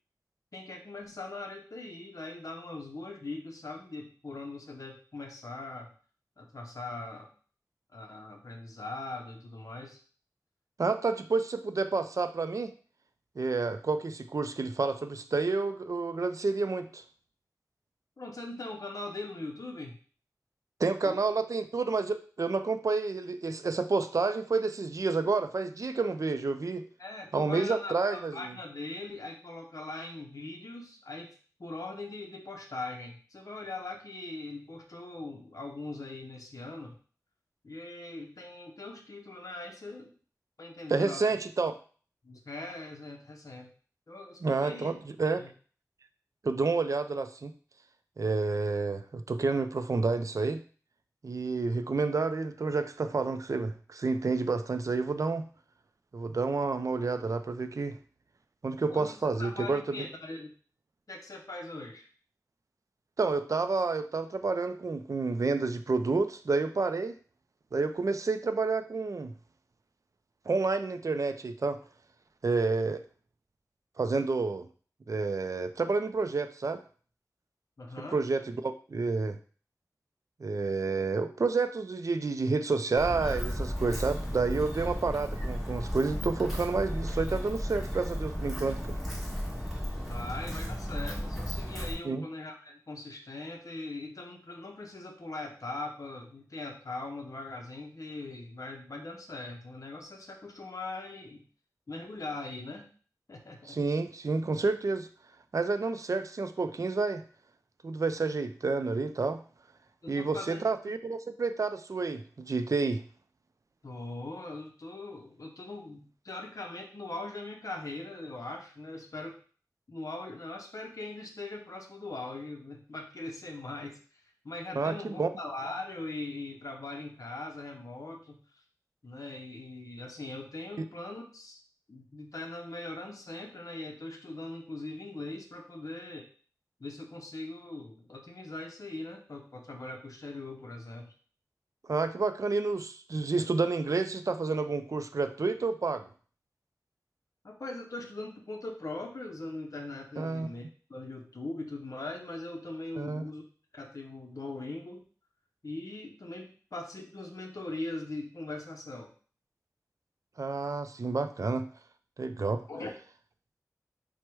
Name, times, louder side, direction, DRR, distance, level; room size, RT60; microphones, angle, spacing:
voice 1, 0.5-5.9 6.4-7.3 7.9-10.0 18.2-20.0 21.0-21.2 27.0-37.0 37.6-40.1 40.6-41.2 42.2-43.7 44.1-44.9 45.4-45.5 58.9-60.5 61.1-62.1 77.8-78.2 90.1-101.4 101.9-102.9 103.3-103.8 110.0-111.0 113.8-119.4 119.9-128.6 129.0-131.6 131.9-136.3 136.8-141.1 147.4-150.6 150.9-153.4 153.7-155.0 155.6-159.1 162.7-162.9, left 2 dB, 60° left, 1 dB, 0.6 m, -41 dB
voice 2, 10.8-12.7 13.4-17.0 20.8-26.8 27.3-28.4 40.9-41.8 44.4-45.4 46.4-47.5 48.2-50.6 51.2-55.5 56.1-58.0 58.6-60.0 63.2-67.1 67.7-69.3 70.5-71.8 72.4-73.0 74.0-74.7 75.1-76.8 78.1-79.4 80.4-89.0 92.0-92.3 103.7-105.1 105.5-107.2 107.8-109.4 110.1-113.0 124.7-125.3 141.9-146.1 150.2-150.5 153.0-153.2 160.4-161.7 162.2-162.6, right 3 dB, 55° right, 9 dB, 0.3 m, -29 dB
Walk footsteps, 83.0-91.9, equal, ahead, 1.5 m, -34 dB
4.5 x 2.1 x 4.5 m, 0.41 s
wide cardioid pair, 65°, 6 cm